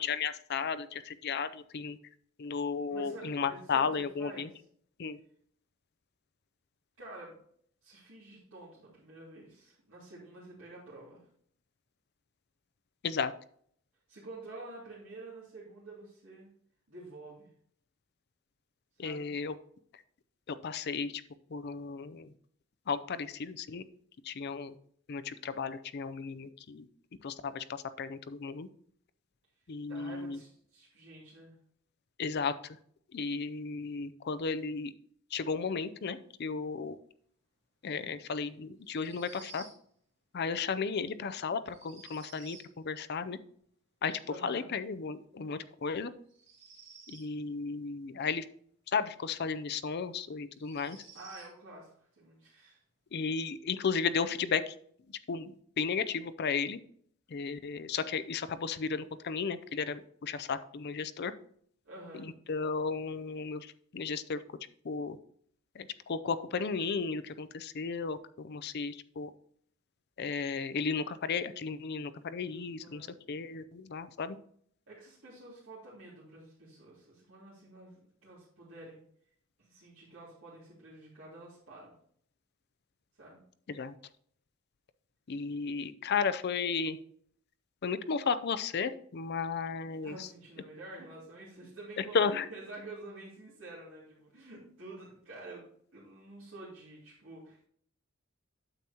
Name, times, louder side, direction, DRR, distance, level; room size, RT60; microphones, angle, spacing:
voice 1, 0.0-2.0 2.4-4.5 5.0-5.2 13.0-13.3 19.0-19.5 20.5-21.2 21.5-22.3 22.9-23.8 24.2-24.7 25.1-26.9 27.2-28.7 29.7-30.4 32.2-32.8 33.1-34.9 35.3-37.0 37.8-39.6 40.3-43.4 44.0-46.1 47.1-48.5 48.9-51.0 53.1-54.8 55.3-56.8 57.3-61.3 62.1-64.4 64.8-65.2 65.7-69.3 70.2-74.4 83.7-83.9 85.3-87.0 87.8-90.3 92.0-92.5, left 5 dB, 55° left, 13 dB, 0.5 m, -34 dB
voice 2, 2.9-3.9 4.2-4.5 7.0-7.3 7.8-11.3 14.1-16.5 16.9-17.5 19.0-19.3 29.9-31.5 44.3-44.7 51.1-52.8 61.8-62.3 72.8-73.1 74.9-79.0 79.6-81.9 83.2-83.4 90.0-97.7, right 2 dB, 80° right, -9 dB, 2.6 m, -49 dB
sound 1, 38.8-39.8 41.7-42.7 46.3-47.3 49.5-49.6 50.5-51.5, right 4 dB, 60° right, 2.1 m, -54 dB
9.0 x 7.7 x 2.8 m, 0.63 s
head